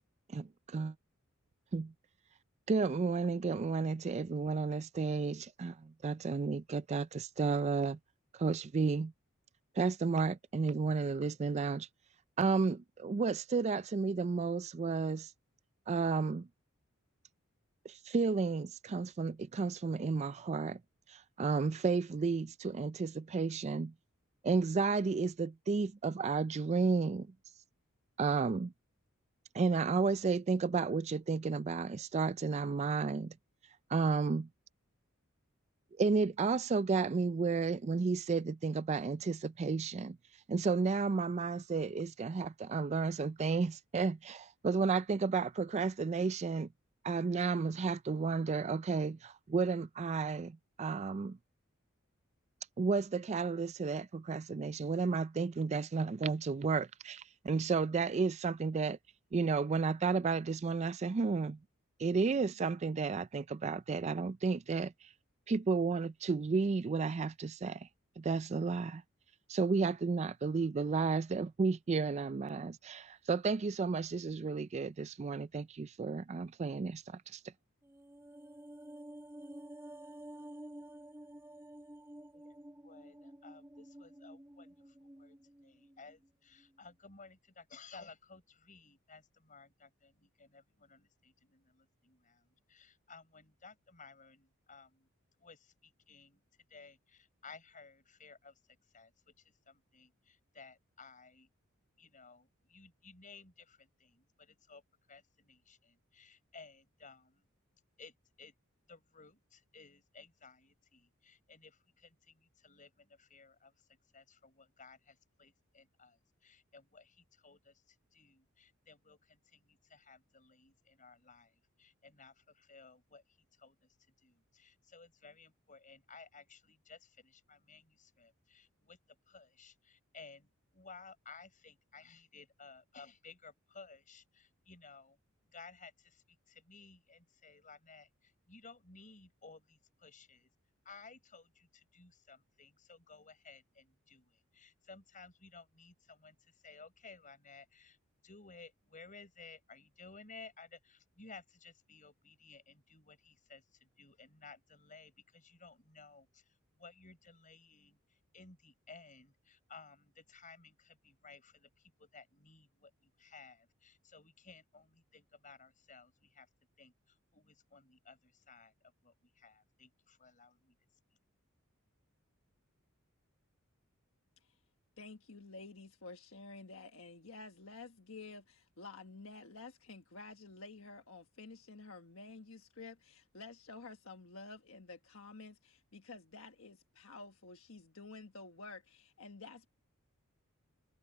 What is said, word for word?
Yep, go. Good morning. Good morning to everyone on the stage. Um, Doctor Anika, Doctor Stella, Coach V, Pastor Mark, and everyone in the listening lounge. Um, what stood out to me the most was um, feelings comes from it comes from in my heart. Um, faith leads to anticipation. Anxiety is the thief of our dreams. Um, and I always say, think about what you're thinking about. It starts in our mind. Um, and it also got me where when he said the thing about anticipation. And so now my mindset is going to have to unlearn some things. Because when I think about procrastination, I now must have to wonder, okay, what am I, um, what's the catalyst to that procrastination? What am I thinking that's not going to work? And so that is something that, you know, when I thought about it this morning, I said, hmm, it is something that I think about, that I don't think that people wanted to read what I have to say. But that's a lie. So we have to not believe the lies that we hear in our minds. So thank you so much. This is really good this morning. Thank you for um, playing this, Doctor Steph. Everyone. Um, this was a wonderful word today. As uh, good morning to Doctor Stella, Coach V, Pastor Mark, Doctor Anika, and everyone on the stage and in the listening lounge. Um, when Doctor Myron um, was speaking today, I heard fear of success, which is something that I, you know, you you name different things, but it's all procrastination, and um, it it the root is anxiety. And if we continue to live in a fear of success for what God has placed in us and what He told us to do, then we'll continue to have delays in our life and not fulfill what He told us to do. So it's very important. I actually just finished my manuscript with the push. And while I think I needed a, a bigger push, you know, God had to speak to me and say, Lynette, you don't need all these pushes. I told you to do something, so go ahead and do it. Sometimes we don't need someone to say, okay, Lynette, do it. Where is it? Are you doing it? Are the, you have to just be obedient and do what He says to do and not delay, because you don't know what you're delaying. In the end, um, the timing could be right for the people that need what you have. So we can't only think about ourselves. We have to think who is on the other side of what we have. Thank you for allowing me to speak. Thank you, ladies, for sharing that. And yes, let's give Lynette, let's congratulate her on finishing her manuscript. Let's show her some love in the comments, because that is powerful. She's doing the work. And that's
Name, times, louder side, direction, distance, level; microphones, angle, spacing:
voice 1, 0.3-0.9 1.7-1.9 2.7-8.0 8.3-9.1 9.8-11.9 12.4-15.3 15.9-16.5 17.8-20.8 21.1-23.9 24.4-27.3 28.2-28.7 29.5-33.3 33.9-34.5 36.0-40.2 40.5-46.7 47.0-51.4 52.8-59.0 59.3-61.6 62.0-65.1 65.5-67.9 68.2-69.0 69.5-77.4, right 4 dB, 30° right, 0.3 m, -32 dB
sound 1, 77.8-86.3 86.6-86.7, right 1 dB, 10° right, 1.7 m, -51 dB
voice 2, 82.3-85.4 85.6-95.1 95.4-96.4 96.7-101.5 102.0-104.8 105.1-107.5 108.0-108.5 108.9-135.2 135.5-140.5 140.8-148.0 148.2-166.5 166.8-170.8, left 4 dB, 35° left, 6.7 m, -57 dB
voice 3, 175.0-189.7, left 3 dB, 70° left, 1.4 m, -51 dB
head